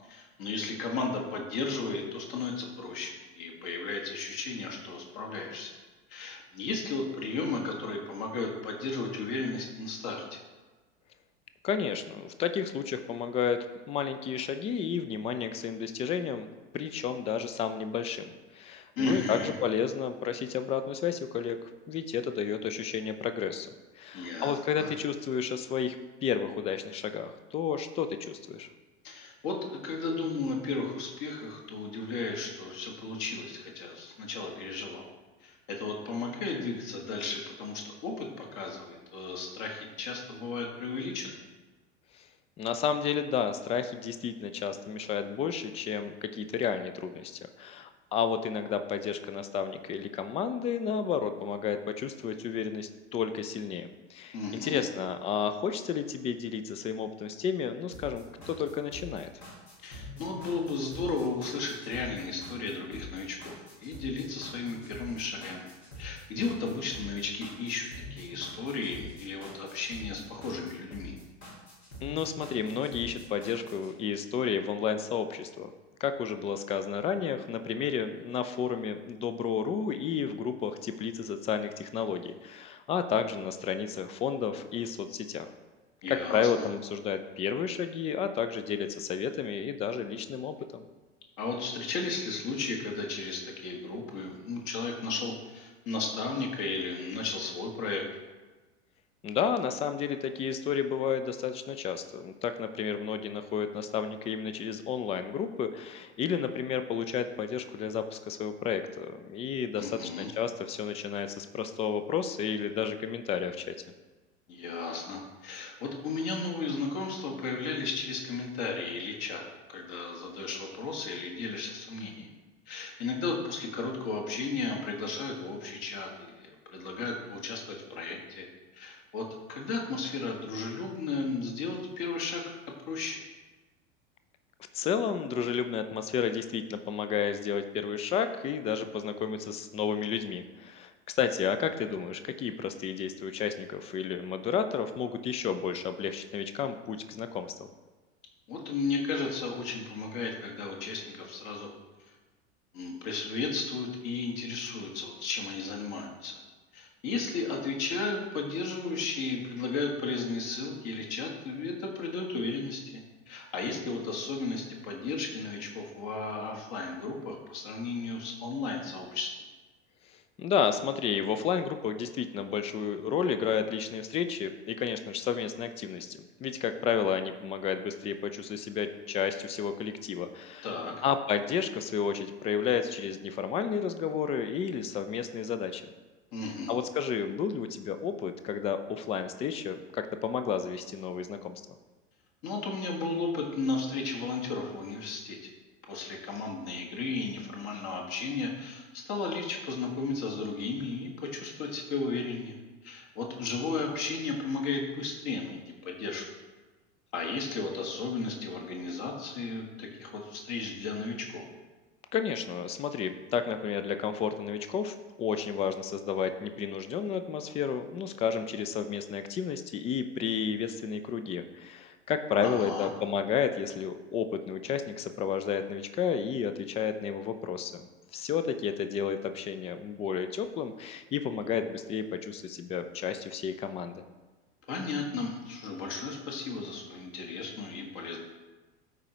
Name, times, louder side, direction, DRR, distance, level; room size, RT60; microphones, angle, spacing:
voice 1, 0.1-5.7 6.1-10.4 19.0-19.5 24.1-24.9 29.0-35.0 35.4-41.4 54.3-54.8 59.8-65.7 66.0-71.2 86.0-86.7 91.4-98.0 109.8-110.3 114.5-119.4 119.7-122.3 122.7-128.5 128.7-132.5 132.9-133.2 148.5-151.7 152.7-156.3 156.7-163.0 163.3-169.3 180.6-181.0 186.3-186.7 192.4-195.5 195.9-202.6 202.8-206.2 207.1-211.4 222.4-222.9 234.7-238.2, left 4 dB, 45° left, 1 dB, 1.5 m, -34 dB
voice 2, 11.6-21.6 21.9-23.7 24.0-26.0 26.2-28.7 42.2-42.3 42.6-59.3 72.0-75.7 76.0-85.5 86.1-90.8 99.2-113.8 134.7-147.7 170.4-180.7 181.0-185.8 186.4-191.6 212.1-227.9 228.1-234.0, left 7 dB, 20° left, 10 dB, 0.4 m, -32 dB
sound 1, 57.9-73.9, left 2 dB, 70° left, 2.2 m, -45 dB
13.0 x 4.7 x 2.9 m, 1.2 s
figure-of-eight pair, 85°, 34 cm